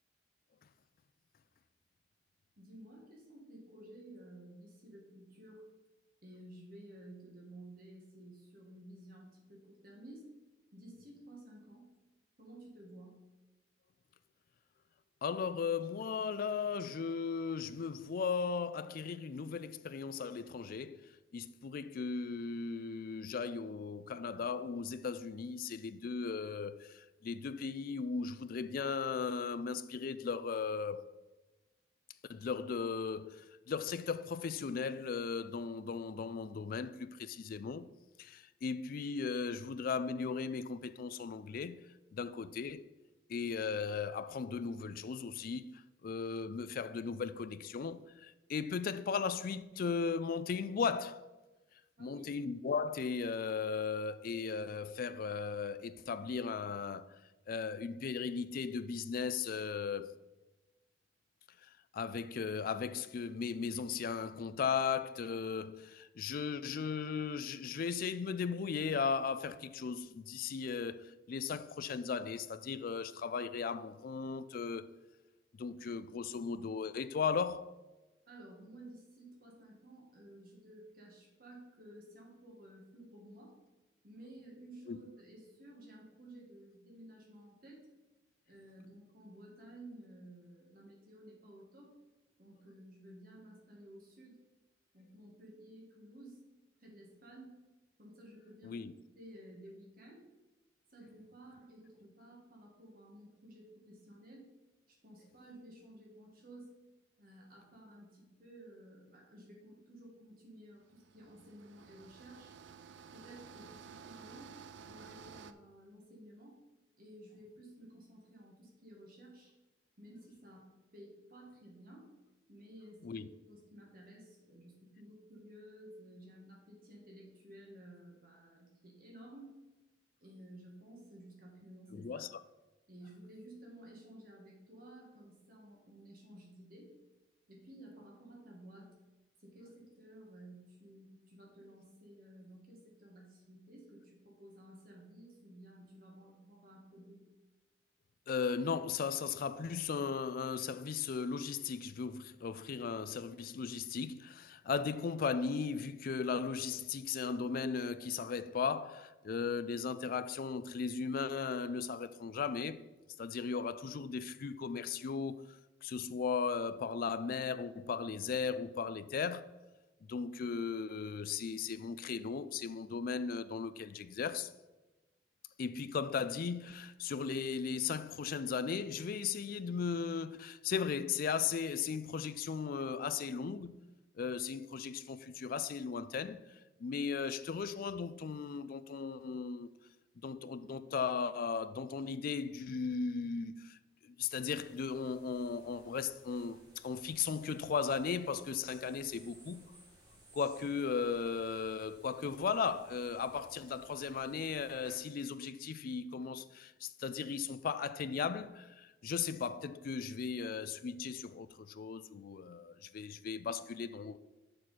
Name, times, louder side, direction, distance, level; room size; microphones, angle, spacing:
voice 1, 2.6-5.7 6.2-10.3 10.7-11.9 12.4-13.2 52.0-52.3 78.2-83.6 84.0-87.8 88.5-91.9 92.4-94.4 94.9-96.4 96.8-97.6 98.0-98.8 99.1-100.2 100.9-104.5 104.9-106.7 107.2-112.5 113.1-116.6 117.0-119.5 120.0-122.1 122.5-129.6 130.2-132.3 132.9-136.9 137.5-138.9 139.4-147.2, right 1 dB, 50° right, 1.7 m, -54 dB
voice 2, 15.2-31.1 32.3-37.9 38.2-41.8 42.1-42.8 43.3-45.7 46.0-51.3 52.0-57.2 57.5-60.1 61.9-74.9 75.6-77.7 84.9-85.0 98.6-98.9 123.0-123.3 131.9-132.3 148.3-162.9 163.2-165.5 165.8-169.5 170.0-174.5 175.6-183.8 184.2-189.7 190.2-193.8 194.0-199.6 200.3-214.2, left 5 dB, 50° left, 0.3 m, -37 dB
sound 1, 110.9-115.5, right 6 dB, 70° right, 0.4 m, -53 dB
sound 2, 194.4-205.0, right 1 dB, 25° right, 2.0 m, -62 dB
6.7 x 6.0 x 4.1 m
head